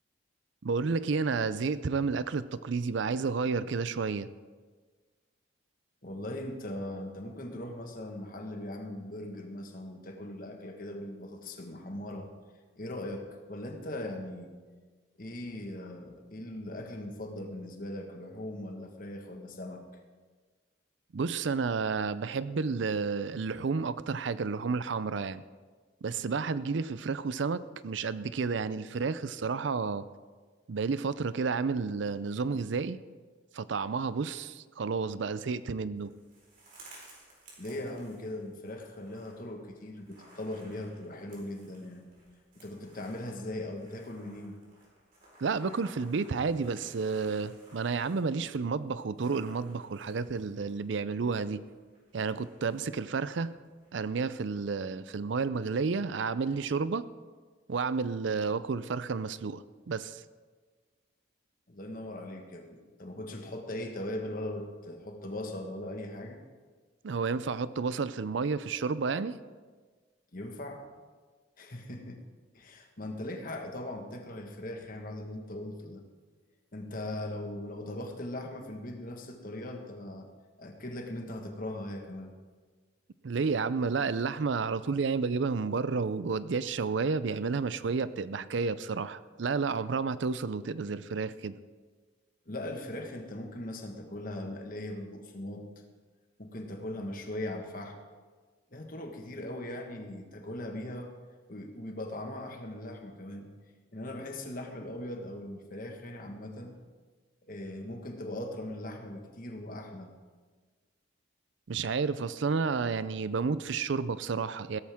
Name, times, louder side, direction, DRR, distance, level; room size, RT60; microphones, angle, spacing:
voice 1, 0.6-4.3 21.1-25.4 26.0-30.0 30.7-33.0 33.5-36.1 45.4-51.6 52.1-53.6 53.9-57.1 57.7-60.2 67.0-69.4 83.2-91.6 111.7-114.8, right 4 dB, 70° right, 15 dB, 0.5 m, -31 dB
voice 2, 6.0-12.3 12.7-14.5 15.2-19.8 37.6-42.1 42.5-44.6 61.7-66.4 70.3-70.9 71.6-72.2 72.5-76.0 76.7-80.3 80.6-82.3 92.4-95.7 96.4-98.0 98.7-101.1 101.5-103.5 103.9-106.8 107.5-110.1, left 1 dB, 45° left, 4 dB, 1.5 m, -39 dB
sound 1, 36.0-54.0, right 1 dB, 45° right, 4.5 m, -58 dB
16.0 x 13.5 x 3.6 m, 1.4 s
head